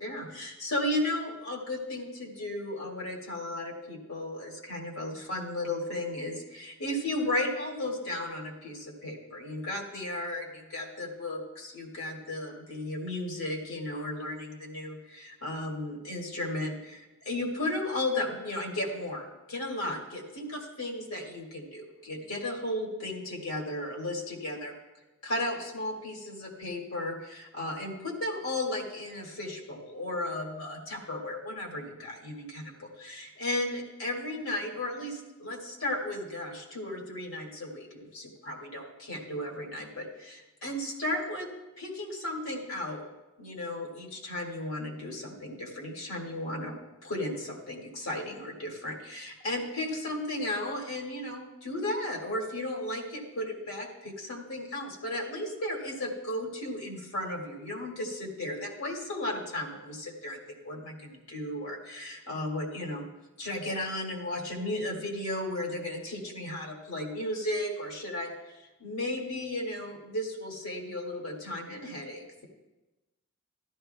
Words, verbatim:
Yeah. So, you know, a good thing to do, uh, what I tell a lot of people is kind of a fun little thing is if you write all those down on a piece of paper, you got the art, you got the books, you got the the music, you know, or learning the new um, instrument. You put them all down, you know, and get more. Get a lot. Get think of things that you can do. Get get a whole thing together, a list together. Cut out small pieces of paper uh, and put them all like in a fishbowl or a, a Tupperware, whatever you got, any kind of bowl. And every night, or at least let's start with, gosh, two or three nights a week. You probably don't can't do every night, but and start with picking something out. You know, each time you want to do something different, each time you want to put in something exciting or different, and pick something out and, you know, do that. Or if you don't like it, put it back, pick something else. But at least there is a go-to in front of you. You don't have to sit there. That wastes a lot of time when we sit there and think, what am I going to do? Or uh, what, you know, should I get on and watch a, a video where they're going to teach me how to play music? Or should I, maybe, you know, this will save you a little bit of time and headache.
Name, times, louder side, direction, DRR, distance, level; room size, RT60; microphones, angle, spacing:
voice 1, 0.0-24.7 25.2-41.5 41.8-43.0 43.4-46.7 47.0-63.1 63.4-72.4, left 1 dB, 80° left, 0 dB, 2.1 m, -35 dB
13.5 x 11.5 x 2.3 m, 1.1 s
head